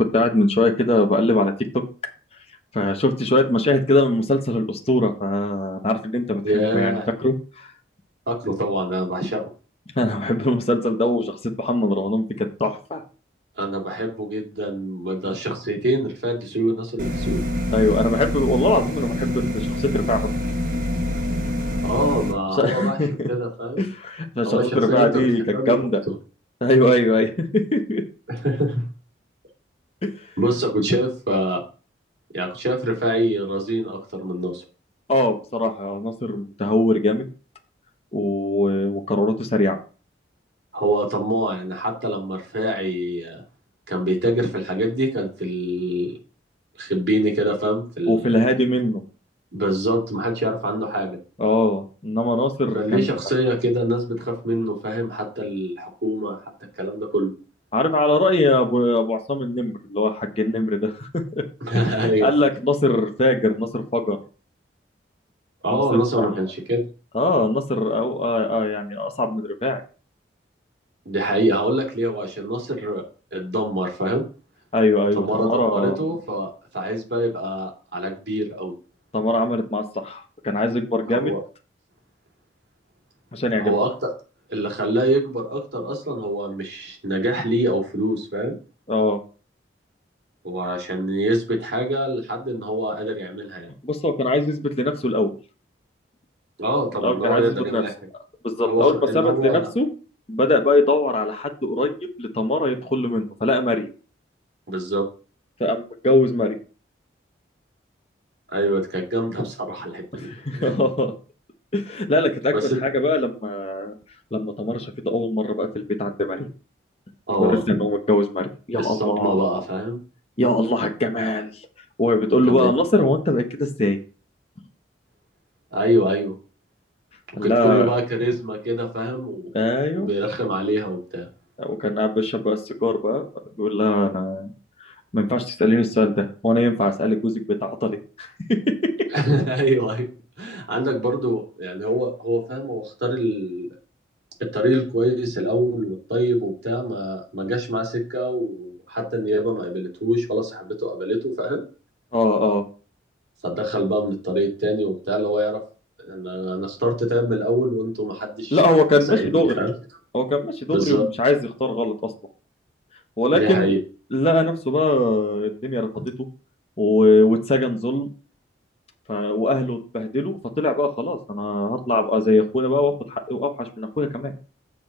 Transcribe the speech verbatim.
كنت قاعد من شوية كده بقلب على تيك توك، فشفت شوية مشاهد كده من مسلسل الأسطورة، فأنا عارف إن أنت بتحبه يعني ياه، فاكره. أكله طبعا أنا بعشقه. أنا بحب المسلسل ده، وشخصية محمد رمضان فيه كانت تحفة. أنا بحبه جدا. ده الشخصيتين رفاعي الدسوقي والناس اللي الدسوقي. أيوه، أنا بحب والله العظيم أنا بحب شخصية رفاعي أكتر. آه، ما هو بقى عشان كده فاهم. هو شخصية رفاعي شخصيته دي كانت بتحبها جامدة. دكتور. أيوه أيوه أيوه. بص كنت شايف آه، يعني كنت شايف رفاعي رزين أكتر من ناصر. أه بصراحة ناصر متهور جامد و- وقراراته سريعة. هو طماع يعني، حتى لما رفاعي آه، كان بيتاجر في الحاجات دي، كان في الخبيني كده فاهم في وفي ال... الهادي منه. بالظبط، محدش يعرف عنه حاجة. اه انما ناصر كان ليه كان شخصية كده الناس بتخاف منه فاهم، حتى الحكومة حتى الكلام ده كله. عارف، على رأي ابو ابو عصام النمر اللي هو حاج النمر ده. ايوه. قال لك ناصر فاجر، ناصر فجر. اه، ناصر ناصر ما كانش كده. اه ناصر أو آه آه يعني اصعب من رفاعي. دي حقيقة، هقول لك ليه. هو عشان ناصر اتدمر فاهم. ايوه ايوه، تمارا تمارة. دمرته ف... فعايز بقى يبقى على كبير أوي. تمارا عملت معاه الصح، كان عايز يكبر جامد هو عشان هو يعجبها. أكتر اللي خلاه يكبر أكتر أصلا، هو مش نجاح ليه أو فلوس فاهم. اه هو عشان يثبت حاجة لحد إن هو قادر يعملها يعني. بص، هو كان عايز يثبت لنفسه الاول. اه طبعا، الاول إن كان هو عايز يقدر يثبت يعمل أي نفسه. حاجة. بالظبط، اول هو ما اللي ثبت هو لنفسه بدأ بقى يدور على حد قريب لتمارا يدخل له منه، فلقى مريم. بالظبط. فقام متجوز مريم. أيوة كانت جامدة بصراحة الحتة دي. لا لا، كانت بس اجمل حاجه بقى لما لما تمارا شافته اول مره بقى في البيت عند مريم، وعرفت اه، ان هو متجوز مريم. يا الصدمة الله، بقى فاهم. يا الله على الجمال. وبتقول له بقى كانت ناصر، هو انت بقيت كده ازاي؟ ايوه ايوه. وكانت كله لا. بقى كاريزما كده فاهم و... ايوه. وبيرخم عليها وبتاع. وكان قاعد بيشرب بقى السيجار بقى، بيقول لها انا ما ينفعش تساليني السؤال ده، هو انا ينفع اسالك جوزك بيتعاطى ليه؟ ايوه ايوه. عندك برضو يعني، هو هو فاهم، هو اختار ال- الطريق الكويس الاول والطيب وبتاع، ما ما جاش معاه سكه، وحتى النيابه ما قبلتهوش ولا صاحبته قبلته فاهم. اه اه. فدخل بقى من الطريق التاني وبتاع، اللي هو يعرف ان انا أنا اخترت تاب من الاول وانتوا ما لا، حدش هو كان ماشي ساعدني دغري. فاهم. هو كان ماشي دغري ومش بالظبط. عايز يختار غلط اصلا، دي ولكن حقيقة. لقى نفسه بقى الدنيا رفضته و- واتسجن ظلم. ف... واهله اتبهدلوا، فطلع بقى خلاص انا هطلع ابقى زي اخويا بقى، واخد حقي واوحش من اخويا كمان.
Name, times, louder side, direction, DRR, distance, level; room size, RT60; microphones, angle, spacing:
voice 1, 0.0-1.8 2.7-7.0 7.2-7.7 10.0-13.0 17.7-20.3 22.6-23.3 23.8-26.0 26.6-28.0 30.0-30.1 35.1-37.3 38.1-39.8 48.1-49.0 51.4-53.1 57.7-61.4 62.0-64.2 65.9-66.4 67.1-69.8 74.7-76.0 79.1-81.3 83.3-83.8 88.9-89.2 93.8-95.3 97.0-97.8 98.4-99.9 100.3-101.9 102.2-103.9 105.6-106.6 110.1-111.1 111.7-114.0 114.3-116.5 117.4-119.5 120.4-121.5 122.0-124.0 127.4-127.9 129.5-130.1 131.6-133.3 133.6-134.5 134.9-138.3 152.1-152.6 158.5-159.5 160.1-162.1 163.2-163.7 164.1-166.1 166.8-168.1 169.1-174.4, left 1 dB, 35° left, 4 dB, 1.0 m, -21 dB
voice 2, 6.4-7.1 8.3-9.5 13.6-17.4 21.8-23.9 24.4-25.7 28.3-28.8 30.4-31.6 32.3-34.6 40.7-43.4 43.9-46.1 46.8-48.3 49.5-51.2 52.7-57.3 61.6-62.3 65.6-66.8 71.0-73.0 73.3-74.2 75.1-76.5 76.7-78.7 81.1-81.4 83.6-84.1 84.5-88.6 90.4-93.7 96.6-97.9 98.6-99.7 104.7-105.0 108.5-110.3 110.6-110.7 112.5-112.8 117.3-117.8 118.8-120.0 122.5-122.7 125.7-126.3 127.4-129.5 130.0-131.3 139.1-140.1 140.4-143.7 144.5-151.6 153.4-155.6 156.1-158.8 159.1-159.7 160.7-161.0 163.3-163.8 166.0-166.1, right 1 dB, 65° right, 1 dB, 2.9 m, -24 dB
sound 1, 17.0-22.3, left 1 dB, 45° right, 1.4 m, -25 dB
7.3 x 4.2 x 6.5 m, 0.35 s
head